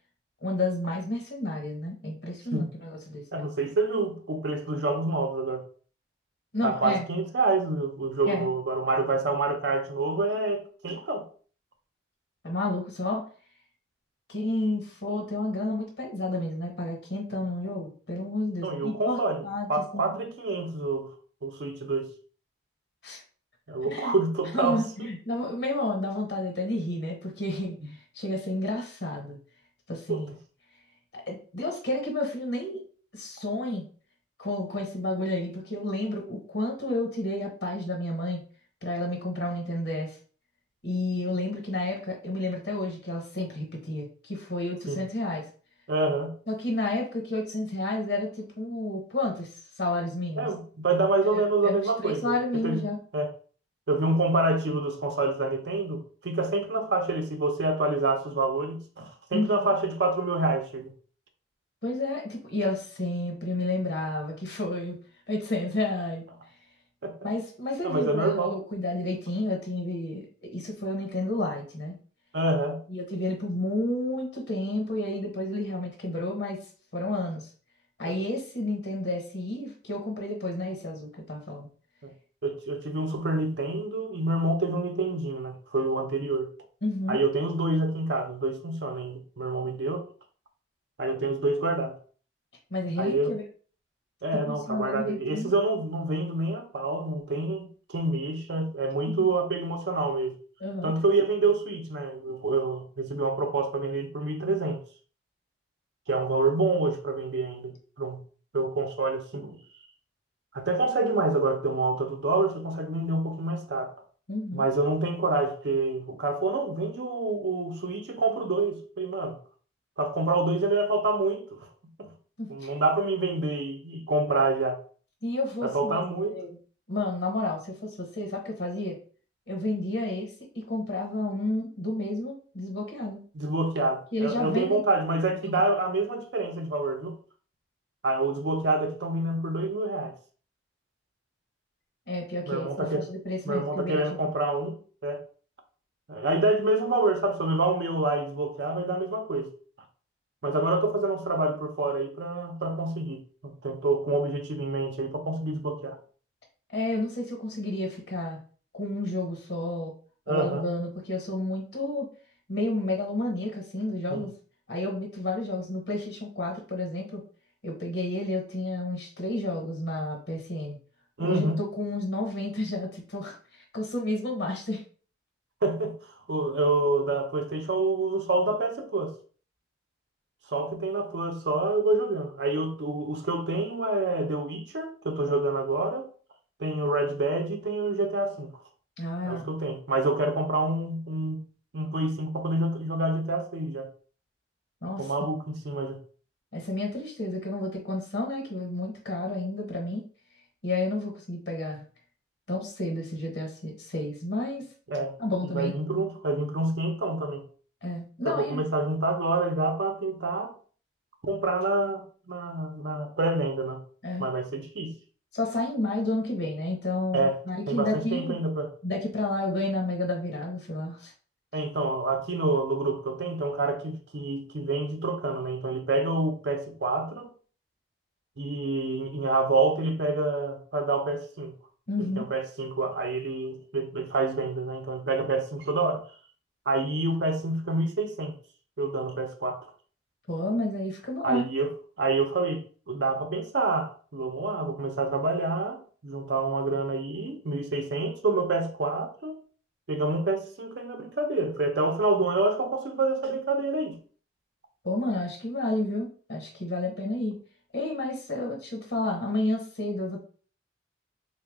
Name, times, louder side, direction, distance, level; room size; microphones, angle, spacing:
voice 1, 0.4-3.5 6.5-7.1 8.3-8.5 12.4-13.2 14.3-20.2 23.0-23.2 23.8-24.2 24.5-29.4 29.9-30.3 31.1-32.8 33.1-33.9 34.4-38.4 38.8-40.2 40.8-45.5 46.5-50.5 51.3-53.0 59.3-59.7 61.8-64.9 65.3-66.2 67.2-72.0 72.9-76.6 76.9-77.5 78.0-81.7 86.8-87.2 92.7-93.4 94.5-95.5 99.1-99.2 100.6-100.9 114.3-114.6 122.4-122.7 125.2-126.5 126.9-129.0 129.5-133.2 134.1-134.8 135.4-135.8 142.1-144.0 156.7-158.4 158.7-159.9 160.3-162.1 162.5-164.3 164.7-167.2 167.6-170.8 171.2-173.3 173.7-174.8 189.0-189.5 194.8-195.3 196.5-200.0 200.6-201.8 202.5-204.7 205.2-205.7 207.8-208.6 214.0-214.3 215.3-218.4 218.8-221.1 231.9-232.3 240.3-241.5 254.8-257.4 257.7-260.2, left 2 dB, 65° left, 1.1 m, -31 dB
voice 2, 3.3-5.6 6.6-11.2 18.6-21.1 21.4-22.1 23.7-25.1 30.1-30.2 44.9-45.0 45.9-46.4 50.4-52.3 52.6-53.3 53.9-60.9 67.0-67.3 67.8-68.6 72.3-72.8 78.0-78.2 82.0-82.1 82.4-86.5 87.1-90.0 91.0-92.0 93.0-93.3 94.2-100.3 100.8-104.8 106.1-108.2 108.5-109.6 110.5-113.9 114.5-119.4 120.0-121.7 122.0-122.1 122.5-124.8 125.6-126.4 133.3-137.2 138.0-140.1 142.5-143.1 143.4-145.2 146.1-149.5 150.4-156.0 160.3-160.7 164.1-164.2 171.2-171.6 175.6-176.0 176.3-179.1 180.5-186.1 186.6-188.5 189.2-191.5 191.7-193.9 195.0-196.0 204.9-205.1 205.5-207.4 208.2-210.5 211.2-213.8 214.2-215.0 217.1-217.4 217.7-218.7 221.5-227.3 228.4-231.5 232.0-236.0 236.7-238.3 238.8-239.6 241.2-241.7 242.0-249.4 249.9-254.0, right 2 dB, 75° right, 0.7 m, -27 dB
3.9 x 2.3 x 3.5 m
head